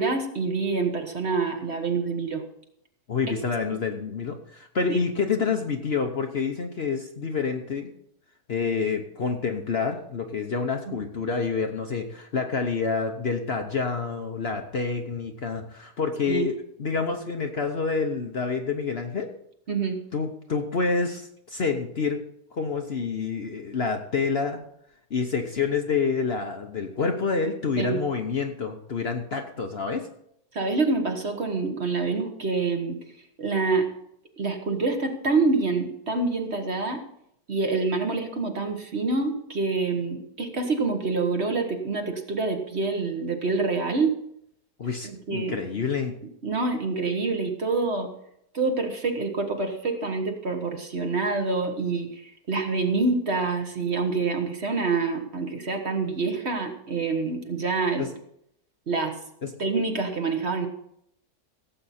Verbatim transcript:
y vi en persona la Venus de Milo. Uy, ¿viste la Venus del Milo? Pero, ¿y qué te transmitió? Porque dicen que es diferente eh, contemplar lo que es ya una escultura y ver, no sé, la calidad del tallado, la técnica. Sí. Porque, digamos, en el caso del David de Miguel Ángel, Ujú. tú, tú puedes sentir como si la tela y secciones de la, del cuerpo de él tuvieran Sí. movimiento, tuvieran tacto, ¿sabes? ¿Sabés lo que me pasó con, con la Venus? Que la, la escultura está tan bien, tan bien tallada y el mármol es como tan fino que es casi como que logró la te- una textura de piel, de piel real. Uy, es Que, increíble. no, es increíble y todo, todo perfecto, el cuerpo perfectamente proporcionado y las venitas y aunque, aunque sea una, aunque sea tan vieja, em, ya Es, las es técnicas que manejaban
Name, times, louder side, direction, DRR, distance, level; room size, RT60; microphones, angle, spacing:
voice 1, 0.0-2.4 4.9-5.0 16.3-16.5 19.7-20.0 27.8-28.0 30.5-33.0 33.4-33.9 34.4-37.0 37.5-44.2 45.0-45.6 46.4-48.1 48.5-58.1 58.9-59.2 59.6-60.7, right 3 dB, 45° right, 4 dB, 1.5 m, -26 dB
voice 2, 3.1-7.9 8.5-16.5 16.8-19.3 20.1-22.2 22.5-24.6 25.1-30.1 44.8-46.1 58.0-58.1 59.4-59.5, left 5 dB, 45° left, 4 dB, 1.0 m, -28 dB
16.5 x 7.8 x 4.3 m, 0.74 s
omnidirectional pair, 1.7 m